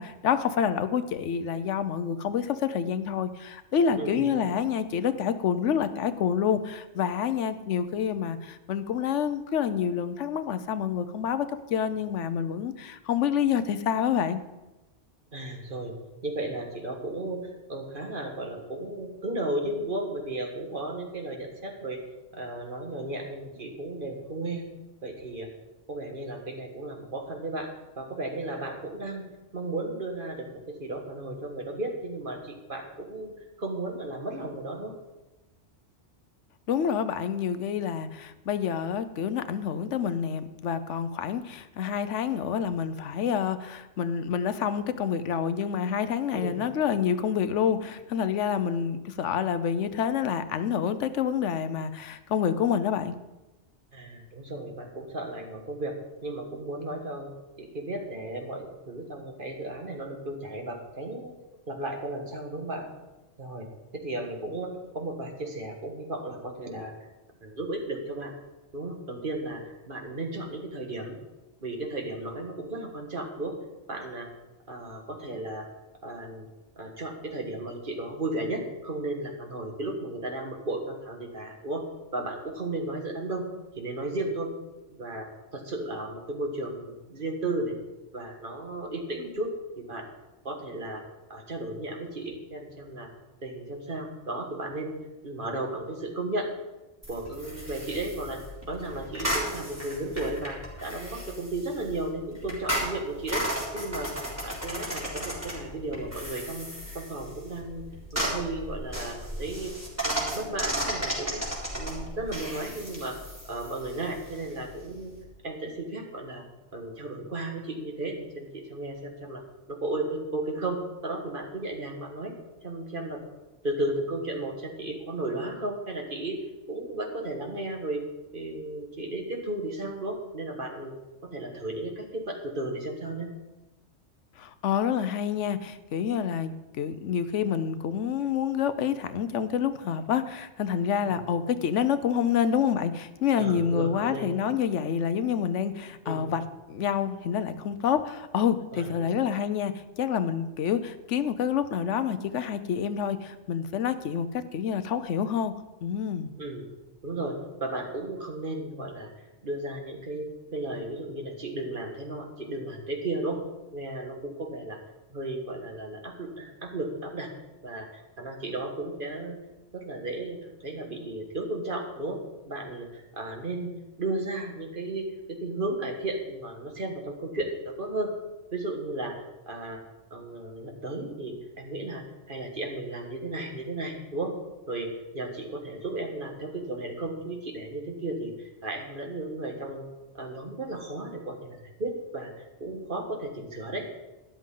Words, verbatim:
Đó không phải là lỗi của chị, là do mọi người không biết sắp xếp thời gian thôi. Ý là, kiểu như là, Ừm. á nha, chị đó cãi cùn, rất là cãi cùn luôn. Và á nha, nhiều khi mà mình cũng đã rất là nhiều lần thắc mắc là sao mọi người không báo với cấp trên nhưng mà mình vẫn hông biết lý do tại sao á bạn. À, rồi, như vậy là chị đó cũng, ờ, khá là, gọi là, cũng cứng đầu chứ, đúng không? Bởi vì, à, cũng có những cái lời nhận xét rồi, ờ, nói nhỏ nhẹ nhưng mà chị cũng đều không nghe. Vậy thì, à, có vẻ như là cái này cũng là một khó khăn với bạn, và có vẻ như là bạn cũng đang mong muốn đưa ra được một cái gì đó phản hồi cho người đó biết, thế nhưng mà chị bạn cũng không muốn là làm mất lòng người đó, đúng không? Đúng rồi á bạn, nhiều khi là bây giờ á, kiểu, nó ảnh hưởng tới mình nè, và còn khoảng, à, hai tháng nữa là mình phải, ơ mình mình đã xong cái công việc rồi, nhưng mà hai tháng này là nó Ừm. rất là nhiều công việc luôn. Nên thành ra là mình sợ là vì như thế nó là ảnh hưởng tới cái vấn đề mà công việc của mình đó bạn. À, đúng rồi, bạn cũng sợ là ảnh hưởng công việc, nhưng mà cũng muốn nói cho chị kia biết để mọi thứ trong cái dự án này nó được trôi chảy và tránh lặp lại cho lần sau, đúng không bạn? Rồi, thế thì, à, mình cũng có một vài chia sẻ cũng hy vọng là có thể là, à, giúp ích được cho bạn, đúng không? Đầu tiên là bạn nên chọn những cái thời điểm, vì cái thời điểm nói nó cũng rất là quan trọng, đúng không? Bạn, à, ờ, có thể là, ờ, ờ, chọn cái thời điểm mà chị đó vui vẻ nhất, không nên là phản hồi cái lúc mà người ta đang bực bội, căng thẳng gì cả, đúng không? Và bạn cũng không nên nói giữa đám đông, chỉ nên nói riêng thôi. Và thật sự là một cái môi trường riêng tư này và nó yên tĩnh một chút thì bạn có thể là, ờ, trao đổi nhẹ với chị xem xem là tình hình xem sao. Đó, thì bạn nên, ừm, mở đầu bằng cái sự công nhận của, ưm, về chị ấy, hoặc là nói rằng là chị cũng là một người lớn tuổi và đã đóng góp cho công ty rất là nhiều nên cũng tôn trọng kinh nghiệm của chị đấy. Thế nhưng mà bạn cũng nói rằng có một cái vài cái điều mà mọi người trong văn phòng cũng đang hơi, gọi là là, thấy, ừm, bất mãn nên là cũng, ừm, rất là muốn nói thế nhưng mà, ờ, mọi người ngại, cho nên là cũng em sẽ xin phép, gọi là, ờ, trao đổi qua với chị như thế để xem chị cho nghe xem xem là nó có ô kê ô kê không. Sau đó thì bạn cứ nhẹ nhàng bạn nói xem xem là từ từ từng câu chuyện một xem chị có nổi lóa không, hay là chị ấy cũng vẫn có thể lắng nghe rồi thì chị đấy tiếp thu thì sao, đúng không? Nên là bạn có thể là thử những cái cách tiếp cận từ từ để xem sao nhá. Ờ, rất là hay nha, kiểu như là, kiểu, nhiều khi mình cũng muốn góp ý thẳng trong cái lúc họp á, nên thành ra là, ồ, cái chuyện đó nó cũng hông nên, đúng hông bạn? Giống như là Ờ, nhiều đúng người rồi, không quá thì nên. nói như vậy là giống như mình đang, ờ, Ừm. vạch nhau thì nó lại không tốt. Ừ, thiệt sự Ờ. là rất là hay nha, chắc là mình, kiểu, kiếm một cái lúc nào đó mà chỉ có hai chị em thôi, mình sẽ nói chuyện một cách, kiểu như là, thấu hiểu hơn. Ừm. Ừm, đúng rồi, và bạn cũng không nên, gọi là, đưa ra những cái cái lời ví dụ như là "Chị đừng làm thế nọ, chị đừng làm thế kia", đúng không? Nghe nó cũng có vẻ là hơi, gọi là là là, áp lực áp lực, áp đặt và khả năng chị đó cũng sẽ rất là dễ cảm thấy là bị thiếu tôn trọng, đúng không? Bạn, à, nên đưa ra những cái cái cái hướng cải thiện mà nó xen vào trong câu chuyện thì nó tốt hơn. Ví dụ như là, à, ờ, "Lần tới thì em nghĩ là hay là chị em mình làm như thế này, như thế này", đúng không? Rồi "Nhờ chị có thể giúp em làm theo cái kiểu này được không? Chứ chị để như thế kia thì cả em lẫn những người trong, ờ, nhóm rất là khó để có thể là giải quyết và cũng khó có thể chỉnh sửa đấy."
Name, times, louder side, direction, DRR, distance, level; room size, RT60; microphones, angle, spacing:
voice 1, 0.0-14.4 36.7-53.2 134.4-146.4 146.7-155.5 155.8-156.3, left 8 dB, 85° left, 12 dB, 1.0 m, -28 dB
voice 2, 4.0-4.3 15.3-15.9 16.2-22.0 22.3-24.6 25.0-25.5 25.9-27.7 28.0-29.2 29.5-33.3 33.6-34.9 46.3-46.6 53.9-55.9 56.2-57.3 57.6-61.3 61.7-62.8 63.4-63.7 63.9-66.9 67.4-68.3 68.7-71.2 71.6-73.5 73.9-74.3 74.7-75.7 76.0-76.5 76.7-81.8 82.1-83.5 83.7-84.5 84.9-85.3 85.5-87.7 88.1-90.1 90.4-91.0 91.3-93.1 93.4-94.9 95.2-96.5 97.1-98.4 98.7-103.4 103.7-104.1 104.4-106.7 106.9-107.8 108.1-109.7 110.0-111.4 111.7-115.1 115.4-116.4 116.7-119.4 119.7-122.3 122.6-123.2 123.6-126.4 126.7-128.0 128.3-130.9 131.2-133.3 141.1-141.2 143.4-144.2 146.0-146.3 148.7-149.1 156.4-156.6 157.0-159.1 159.4-163.4 163.7-164.8 165.1-167.3 167.6-169.4 169.7-172.2 172.5-178.1 178.5-179.1 179.5-179.8 180.1-182.0 182.3-184.3 184.7-189.9 190.1-192.3 192.6-193.9, right 2 dB, 45° right, 2 dB, 1.7 m, -34 dB
sound 1, 97.0-115.2, equal, 15° right, 3.3 m, -35 dB
12.5 x 11.0 x 3.8 m, 1.1 s
omnidirectional pair, 1.2 m